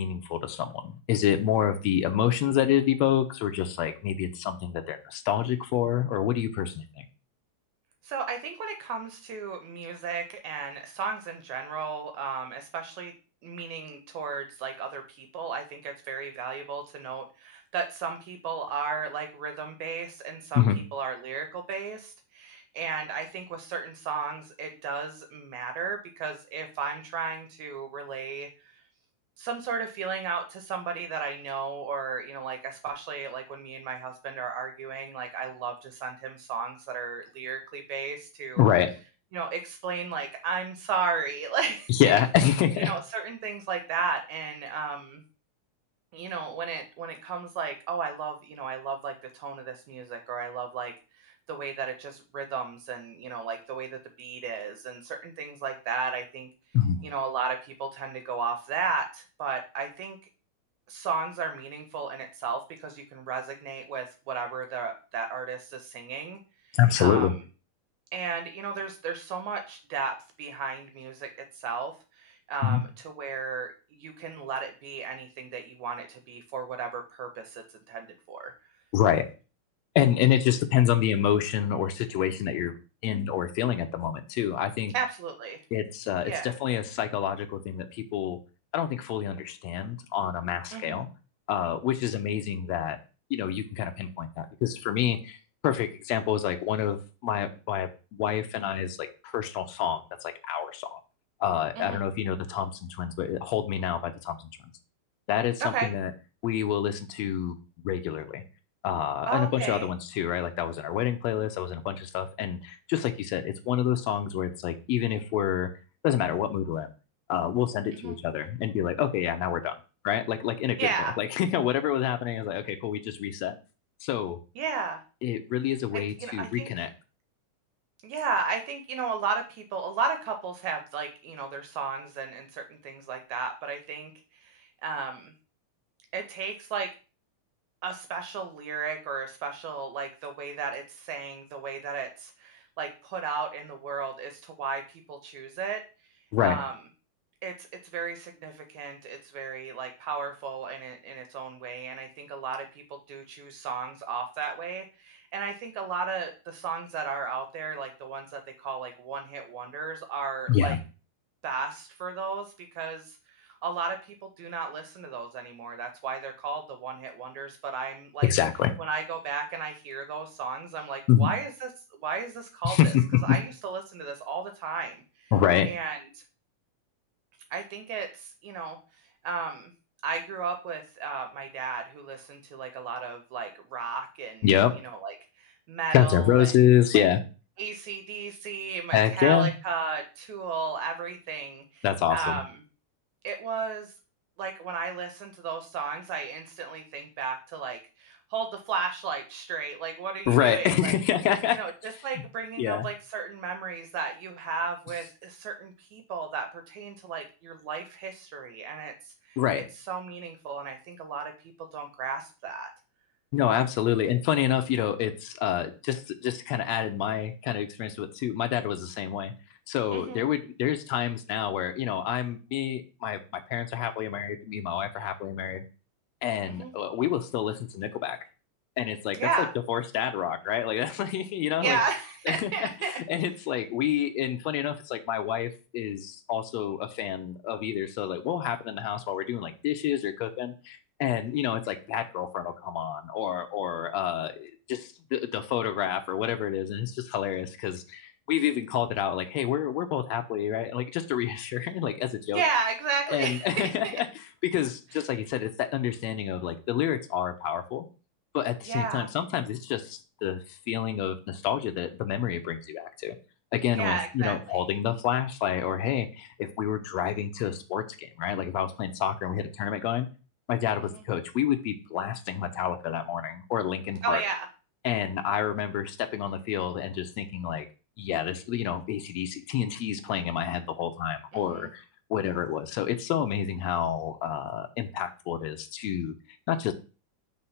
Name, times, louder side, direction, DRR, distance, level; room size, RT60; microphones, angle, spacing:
voice 1, 0.0-7.0 20.5-20.8 38.6-38.9 41.9-42.9 56.7-57.0 66.7-67.3 72.6-72.8 78.9-79.3 79.9-82.7 83.0-84.9 85.7-88.4 88.7-91.1 91.5-93.0 93.3-95.4 95.6-101.0 101.4-104.5 105.3-106.1 106.4-107.6 107.8-108.4 108.8-115.7 116.0-116.9 117.3-119.8 120.0-120.8 121.2-123.6 124.0-124.4 125.2-126.9 146.3-146.6 160.5-160.8 168.2-168.7 171.1-171.3 172.6-173.4 175.3-175.7 184.4-184.7 185.9-187.2 188.9-189.5 191.8-192.4 200.3-201.6 202.1-202.2 202.6-202.9 209.4-209.6 213.3-219.3 219.7-225.6 226.2-228.2 228.8-229.2 229.7-231.8 232.3-232.5 232.8-252.4 253.1-254.0 254.4-257.8 258.3-263.1 263.5-270.1 270.5-274.2 274.8-277.7 278.0-281.8 282.1-286.1 286.5-286.7, left 11 dB, 80° left, 6 dB, 1.6 m, -27 dB
voice 2, 8.0-13.1 13.4-20.6 20.9-28.5 29.4-38.7 39.3-41.9 42.8-45.2 46.1-50.9 51.2-56.5 57.0-60.2 60.9-66.4 67.0-67.3 68.1-71.3 71.6-73.7 74.0-78.5 84.9-85.6 86.2-86.5 90.7-91.0 101.8-102.0 105.6-105.9 109.3-109.9 117.9-118.2 120.8-121.1 124.6-125.0 125.9-126.7 128.0-134.1 134.4-135.3 136.1-136.9 137.8-144.8 145.1-145.8 146.4-146.7 147.4-147.7 147.9-160.8 161.4-168.3 168.8-172.8 173.2-175.3 175.6-176.0 177.5-178.8 179.2-179.7 180.0-184.4 185.0-186.5 186.9-187.1 187.6-191.8 192.1-192.5 193.2-193.9 194.4-201.0 201.5-201.7 202.0-209.4 209.9-211.3 211.6-212.7 219.9-220.2 226.5-226.7 229.2-229.5 231.6-233.0 252.3-253.9 258.7-259.1 263.7-264.6 270.8-271.0 274.0-274.5 281.3-281.7, right 5 dB, 75° right, 7 dB, 1.9 m, -34 dB
4.3 x 4.1 x 5.5 m, 0.33 s
omnidirectional pair, 3.6 m